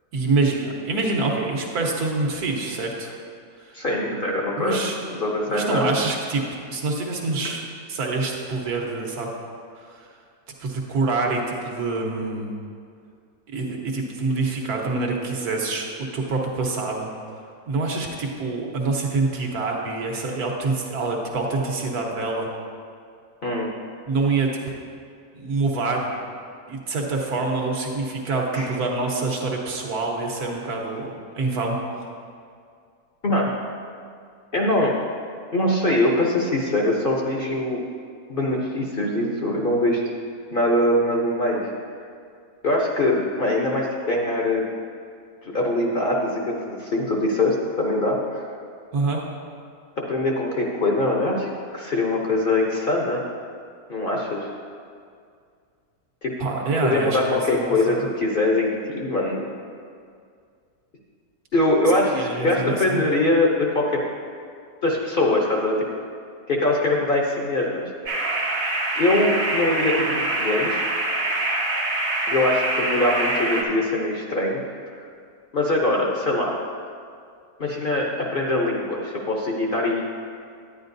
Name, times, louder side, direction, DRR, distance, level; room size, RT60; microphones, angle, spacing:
voice 1, 0.1-3.1 4.6-5.0 5.5-6.4 6.7-7.6 7.9-9.3 9.8-10.0 10.6-12.5 13.5-15.8 16.1-17.1 17.7-22.5 24.1-24.5 25.3-26.1 26.7-31.1 31.4-31.8 48.9-49.2 56.4-58.0 62.0-63.0, right 3 dB, 75° right, 0 dB, 1.6 m, -26 dB
voice 2, 3.7-4.7 5.2-6.0 23.4-23.7 28.5-28.7 33.2-33.6 34.5-35.0 35.5-37.8 38.3-40.0 40.5-41.7 42.6-44.6 45.4-48.4 50.1-53.2 53.9-54.5 56.2-56.3 56.8-59.5 61.5-64.0 64.8-65.9 66.5-67.9 68.9-70.8 72.3-74.6 74.9-75.0 75.5-76.6 77.6-80.0, left 1 dB, 45° left, -2 dB, 0.7 m, -22 dB
sound 1, 68.1-73.6, right 2 dB, 60° right, 1.4 m, -25 dB
9.8 x 9.8 x 2.6 m, 2.2 s
omnidirectional pair, 1.6 m